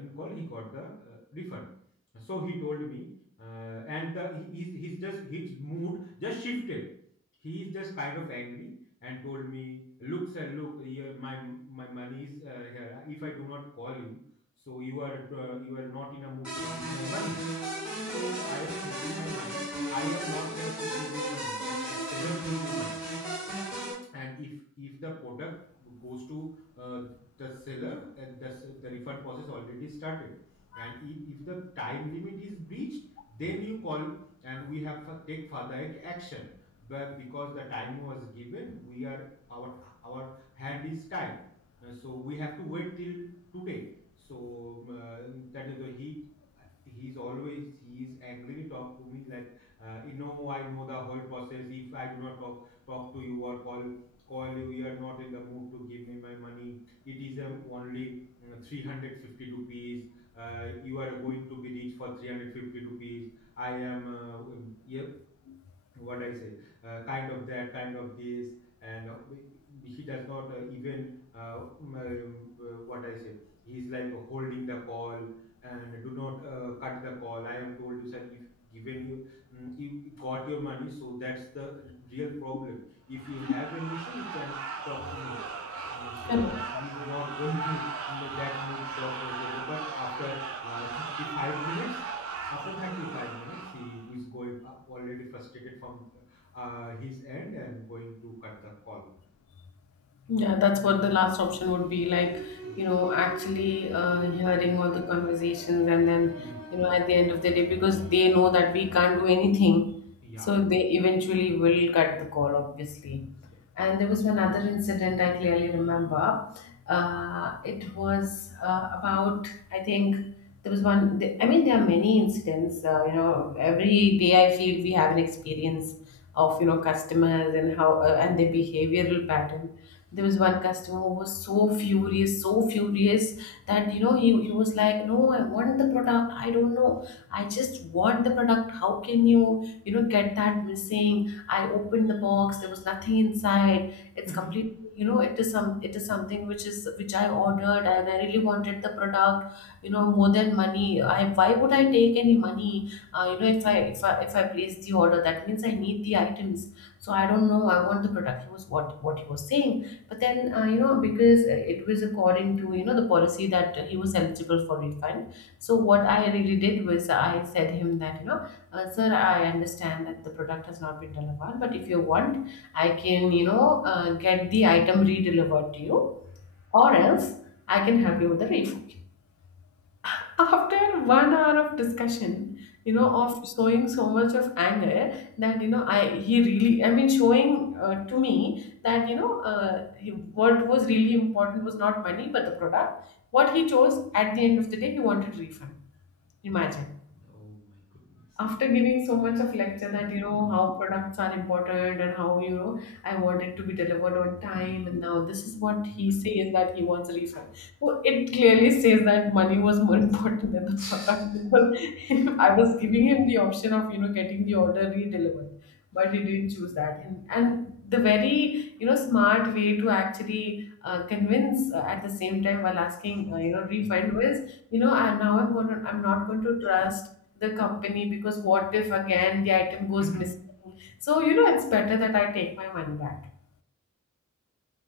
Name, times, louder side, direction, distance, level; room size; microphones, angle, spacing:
voice 1, 0.0-1.7 2.1-3.1 3.4-6.9 7.4-8.7 9.0-14.2 14.7-17.4 18.0-23.0 24.1-26.5 26.8-27.1 27.4-30.3 30.8-33.0 33.3-34.2 34.4-36.5 36.8-41.3 41.8-43.3 43.5-43.8 44.2-46.2 46.9-54.0 54.3-56.8 57.0-58.1 58.4-60.0 60.3-63.2 63.6-65.1 65.9-68.5 68.8-73.3 73.6-75.3 75.6-78.4 78.7-82.8 83.1-84.6 84.8-85.4 85.9-92.0 92.5-96.0 96.3-99.0 102.6-102.8 104.6-104.7 106.4-106.6 110.2-110.5 113.4-113.5 126.5-126.6 144.3-144.5 146.1-146.2 183.0-183.1 197.2-197.8 199.8-200.0 200.4-200.6 204.5-204.8 205.9-206.0 207.3-207.4 210.8-211.2 212.1-212.2 223.8-223.9 226.8-227.0 230.0-230.2, left 1 dB, 45° left, 0.6 m, -39 dB
sound 1, 16.4-23.9, right 1 dB, 5° right, 1.3 m, -35 dB
sound 2, 83.2-94.1, right 4 dB, 80° right, 0.4 m, -37 dB
voice 2, 86.3-86.6 100.3-106.3 106.7-109.9 110.5-113.3 113.8-120.3 120.6-126.0 126.3-129.7 130.1-144.6 145.0-176.1 176.7-177.4 177.7-178.8 180.0-193.0 193.3-195.8 196.4-196.9 198.4-215.5 215.9-227.0 227.4-230.3 230.8-233.2, left 6 dB, 90° left, 0.3 m, -24 dB
sound 3, 101.4-109.0, right 2 dB, 65° right, 1.0 m, -42 dB
3.1 x 2.0 x 3.6 m
head